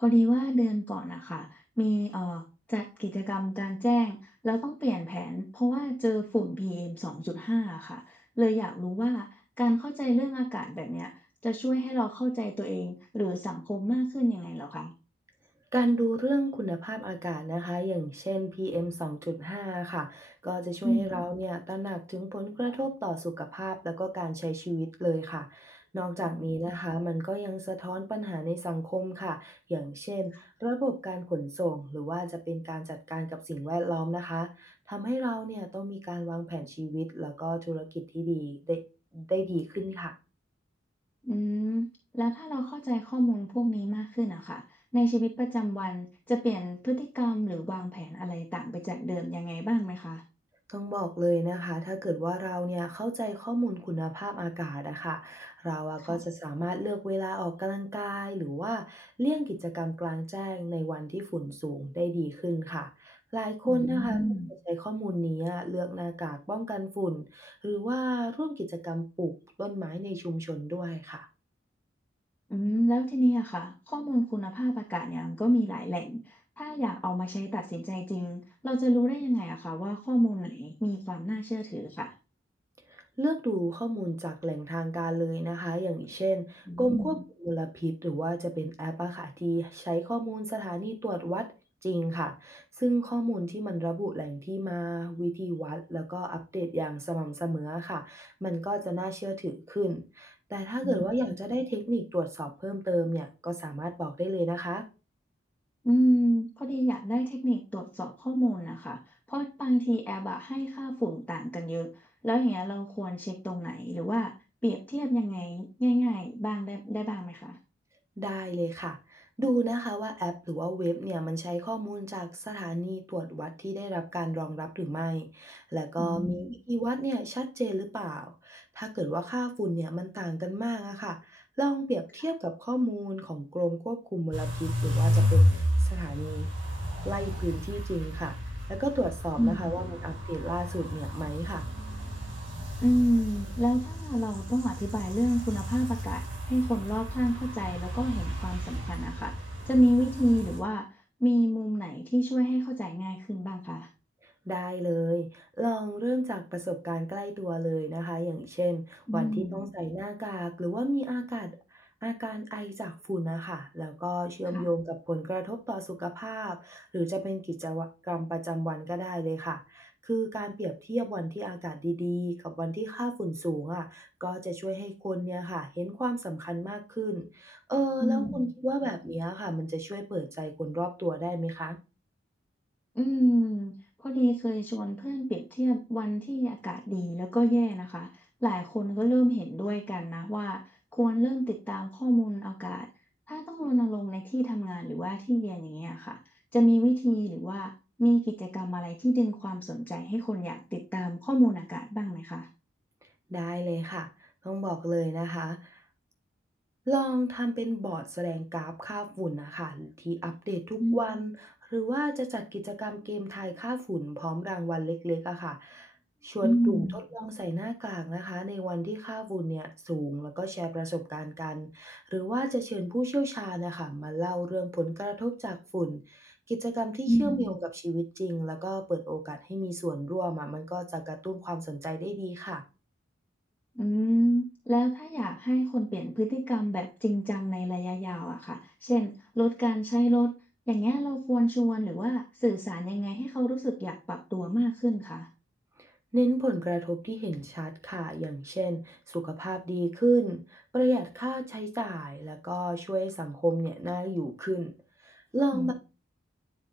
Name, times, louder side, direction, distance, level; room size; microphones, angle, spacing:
voice 1, 0.0-2.4 2.7-11.1 11.4-14.9 20.8-21.1 26.3-26.4 41.2-41.9 42.1-44.6 44.9-50.2 56.0-56.2 63.7-64.5 72.5-82.1 86.7-87.2 100.8-101.0 105.8-109.0 109.3-114.3 114.6-117.6 126.0-126.5 139.4-139.9 142.8-146.2 146.5-149.3 149.7-150.9 151.2-153.9 159.1-159.7 164.5-164.6 178.0-178.5 183.0-192.9 193.3-196.2 196.5-197.7 198.0-202.5 210.8-211.0 216.4-217.0 227.1-227.5 233.8-240.3 240.7-245.3 255.5-255.7, equal, 10° left, 0.8 m, -28 dB
voice 2, 15.7-38.8 39.1-40.1 50.7-64.2 64.7-71.3 82.9-91.5 91.8-104.8 118.2-136.5 137.0-138.4 138.7-141.7 154.4-181.8 203.3-204.1 204.4-205.8 206.9-215.9 216.2-232.6 245.8-254.7 255.0-255.7, right 1 dB, 15° right, 1.0 m, -32 dB
sound 1, 134.3-150.6, equal, 75° right, 2.9 m, -31 dB
9.8 x 4.3 x 2.5 m
head